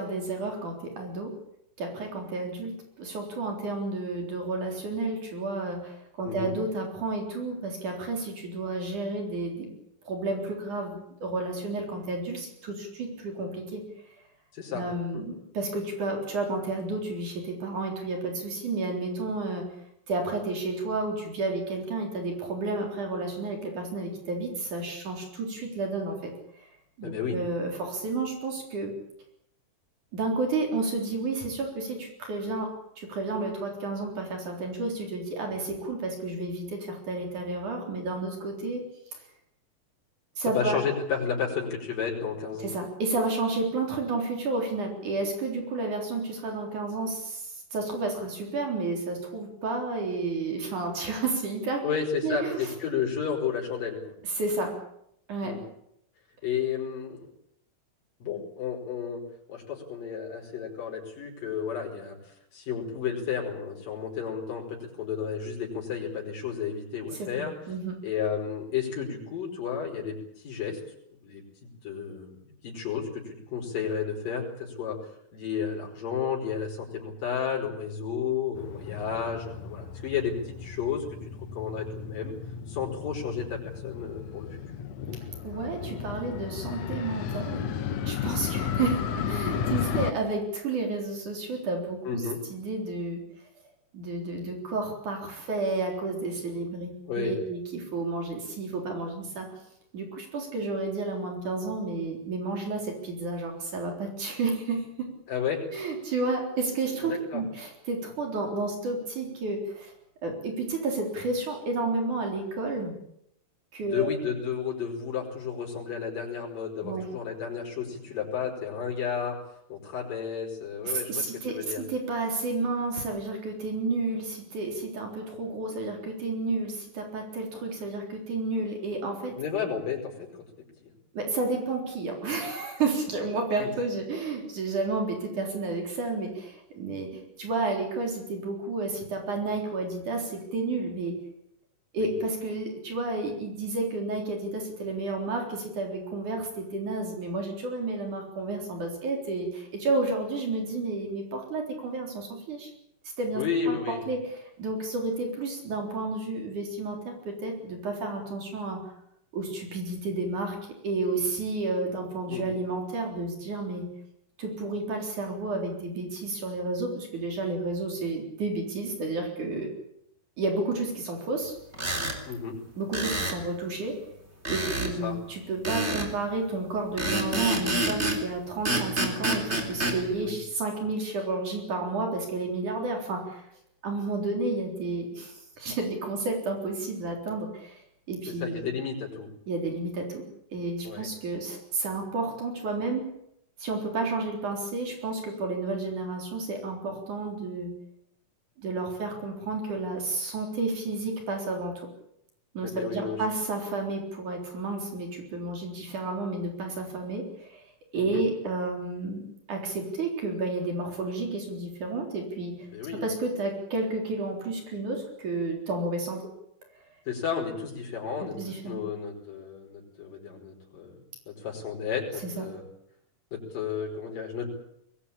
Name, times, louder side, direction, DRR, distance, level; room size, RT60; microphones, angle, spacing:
voice 1, 0.0-1.3 1.8-9.7 10.0-13.8 14.7-19.6 20.1-26.3 27.0-28.9 30.1-38.8 39.1-39.2 40.4-40.8 42.6-51.8 52.2-52.7 54.4-54.7 55.3-55.5 67.4-67.9 85.4-87.7 88.0-92.2 92.5-93.2 93.9-99.5 99.9-105.1 105.7-109.9 110.2-112.9 113.7-114.1 116.8-117.1 120.9-129.4 131.1-141.1 141.9-152.7 153.2-153.8 154.1-158.9 159.3-160.6 160.8-163.9 164.4-169.7 170.4-171.6 172.8-174.0 174.5-183.5 183.8-187.8 188.1-188.7 189.5-190.2 190.5-193.0 193.6-197.7 198.6-201.7 202.5-207.6 207.9-216.3 218.4-218.8 222.4-222.5, right 3 dB, 65° right, 2 dB, 5.3 m, -31 dB
voice 2, 14.5-14.8 15.1-15.2 27.0-27.4 40.4-42.7 51.8-54.0 55.4-55.6 56.4-57.3 58.2-59.2 59.5-67.5 68.0-70.2 70.4-70.8 71.2-72.4 72.6-75.0 75.3-81.0 81.5-82.3 82.7-84.6 92.0-92.4 97.1-97.4 105.3-105.6 107.0-107.4 113.8-119.4 119.7-121.8 129.3-130.9 133.6-133.7 142.0-142.1 153.4-154.1 162.3-162.4 172.3-172.6 175.0-175.2 180.1-180.4 188.3-189.3 190.8-191.1 202.6-203.2 207.9-208.2 212.7-213.0 217.1-221.0 221.3-222.6 223.3-224.5, left 7 dB, 90° left, -1 dB, 6.6 m, -32 dB
Motorcycle, 78.6-90.1, left 8 dB, 60° left, 2.2 m, -34 dB
sound 1, 171.7-172.2 172.9-173.4 174.4-174.9 175.6-176.1 177.0-178.2 178.6-180.0, right 1 dB, 20° right, 3.9 m, -28 dB
22.5 x 20.0 x 8.7 m, 0.75 s
omnidirectional pair, 3.8 m